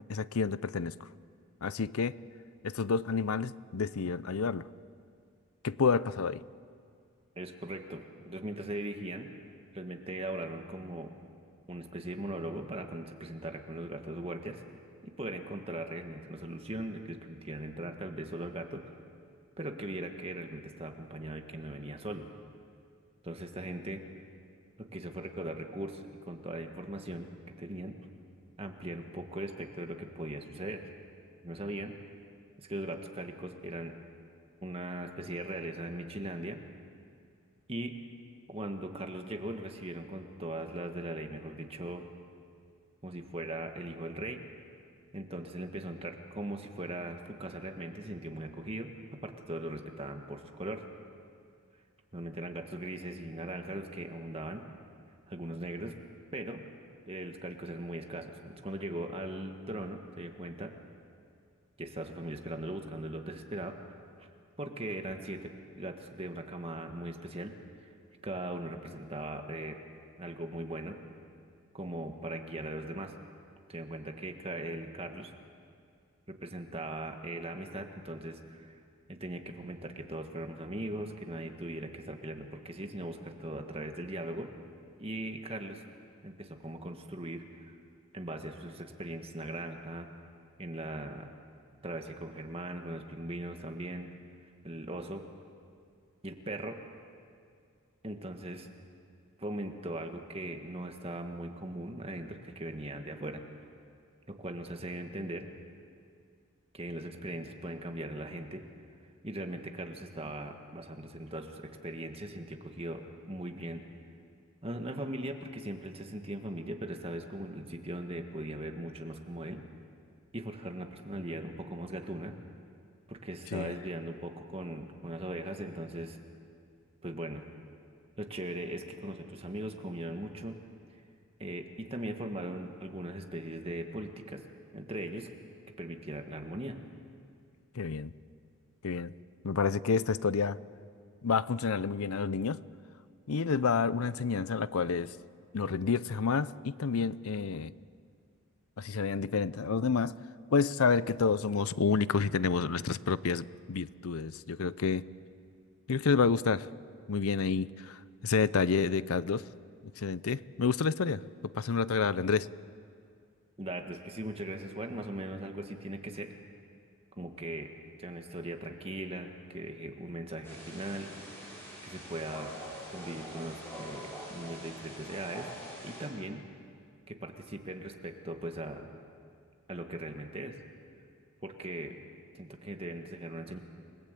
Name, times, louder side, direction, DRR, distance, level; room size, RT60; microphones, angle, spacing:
voice 1, 0.1-0.9 1.6-2.1 2.6-4.7 5.6-6.4 123.5-123.7 137.8-138.1 138.8-139.1 139.4-140.6 141.2-142.6 143.3-145.1 145.5-147.7 148.8-150.1 150.5-155.0 155.9-156.7 157.1-158.0 158.2-159.4 160.0-161.2 161.5-162.5, left 5 dB, 80° left, 17 dB, 0.6 m, -29 dB
voice 2, 7.3-9.3 9.7-11.1 11.7-14.6 15.0-18.8 19.6-22.3 23.2-24.0 24.8-27.3 27.6-28.0 28.6-30.9 31.4-31.9 32.6-33.9 34.6-36.6 37.7-37.9 38.5-42.1 43.0-44.4 45.1-50.8 52.1-54.6 55.3-55.9 56.3-56.6 57.1-60.7 61.8-63.8 64.2-64.3 64.6-67.5 67.8-67.9 68.2-69.8 70.2-71.0 71.7-73.1 73.7-75.3 76.3-78.8 79.1-84.5 85.0-85.8 86.2-87.8 88.1-90.1 90.6-91.3 91.8-94.1 94.6-95.2 96.2-96.8 98.0-98.7 99.4-103.4 104.3-105.5 106.7-108.6 109.2-113.0 113.3-113.8 114.6-119.6 120.3-122.3 123.1-126.2 127.0-127.4 128.2-130.5 131.4-134.4 134.7-135.3 135.8-136.8 163.6-166.3 167.2-167.7 168.0-171.1 171.8-172.5 172.9-175.5 175.8-176.4 177.1-178.9 179.7-180.5 181.4-182.0 182.3-183.6, right 1 dB, 25° right, 4 dB, 1.7 m, -39 dB
sound 1, 170.4-176.1, equal, 10° left, 6.3 m, -44 dB
29.0 x 19.0 x 8.3 m, 2.3 s
head